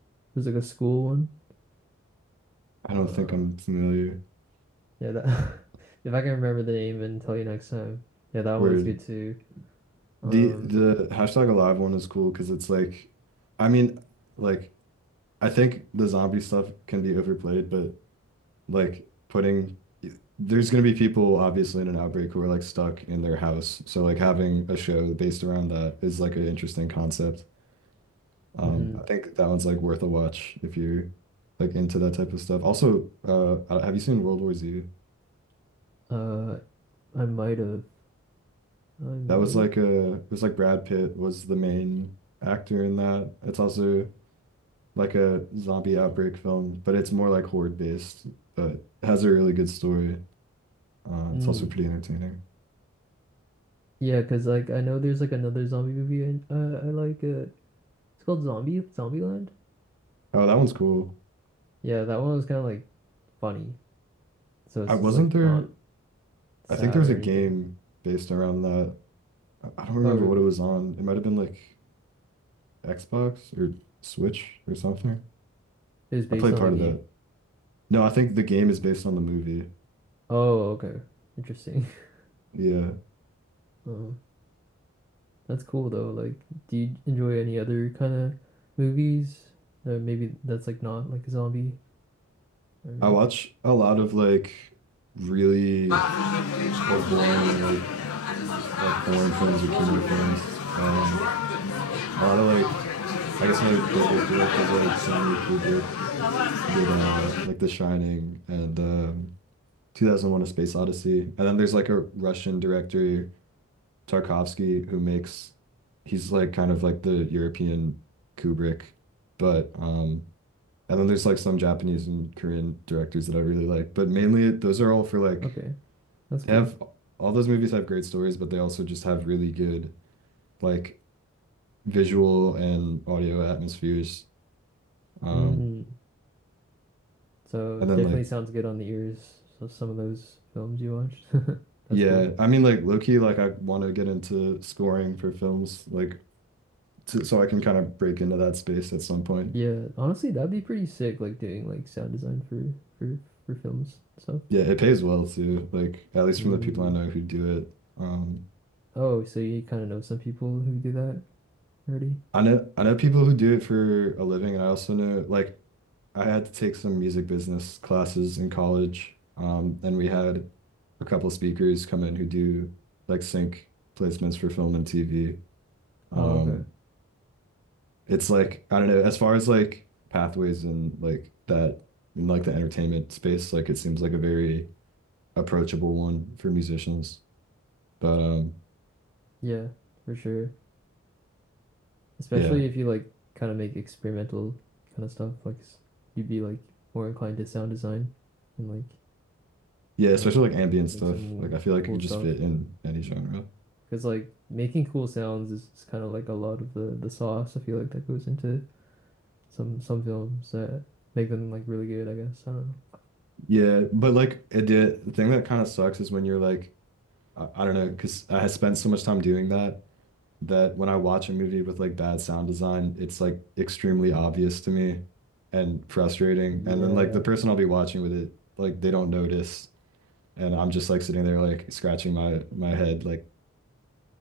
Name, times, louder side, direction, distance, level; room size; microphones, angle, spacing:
voice 1, 0.4-1.3 2.9-3.3 5.0-8.0 8.3-9.7 10.2-10.7 28.6-29.0 36.1-36.6 37.1-37.8 39.0-39.7 51.3-51.7 54.0-57.5 58.3-59.5 61.8-62.8 63.4-63.7 64.7-65.6 66.7-67.4 70.0-70.4 76.1-76.9 80.3-81.0 81.4-82.2 83.9-84.2 85.5-88.3 88.8-89.5 89.8-91.7 92.8-93.2 125.4-125.7 126.3-126.7 135.3-135.8 137.5-141.6 141.9-142.2 149.5-153.2 153.5-154.0 154.3-154.4 156.4-157.0 158.9-161.2 161.9-162.2 176.1-176.6 189.4-189.7 190.1-190.5 192.2-193.0 193.4-194.6 194.9-195.8 196.2-196.6 196.9-198.1 198.6-198.8 200.1-200.4 200.9-201.5 201.9-202.3 203.9-208.6 209.5-210.8 211.1-212.8 226.5-227.3, right 1 dB, 10° right, 0.3 m, -29 dB
voice 2, 2.9-4.2 8.6-8.9 10.2-13.0 13.6-14.0 14.4-14.6 15.4-17.9 18.7-19.0 19.3-19.7 20.0-27.3 28.5-31.1 31.6-34.8 39.3-42.1 42.4-44.1 45.0-48.1 48.6-50.2 51.0-52.4 60.3-61.1 64.9-65.7 66.7-67.7 68.0-69.0 69.8-71.5 72.8-73.8 74.0-75.2 76.4-77.0 77.9-79.7 82.5-83.0 93.0-94.7 95.2-96.0 96.9-97.9 98.5-101.2 102.2-102.9 103.4-105.8 106.7-109.3 110.0-113.3 114.1-115.5 116.1-117.9 118.4-118.8 119.4-120.2 120.9-125.5 126.5-126.7 127.2-129.9 130.6-130.9 131.9-134.2 135.2-135.6 137.8-138.2 141.9-146.2 147.1-149.5 154.5-157.7 158.0-158.4 162.3-165.5 166.1-169.1 169.4-170.5 171.0-172.7 173.1-173.6 174.0-175.3 176.1-176.6 178.1-179.8 180.1-181.2 181.5-181.7 182.2-184.6 185.4-187.2 188.0-188.5 192.3-192.6 200.0-203.4 213.5-216.6 217.4-219.7 220.4-225.0 225.5-228.3 228.6-229.7 230.4-233.2, right 4 dB, 90° right, 0.6 m, -24 dB
sound 1, 95.9-107.5, left 6 dB, 85° left, 0.5 m, -27 dB
8.3 x 6.6 x 2.4 m
head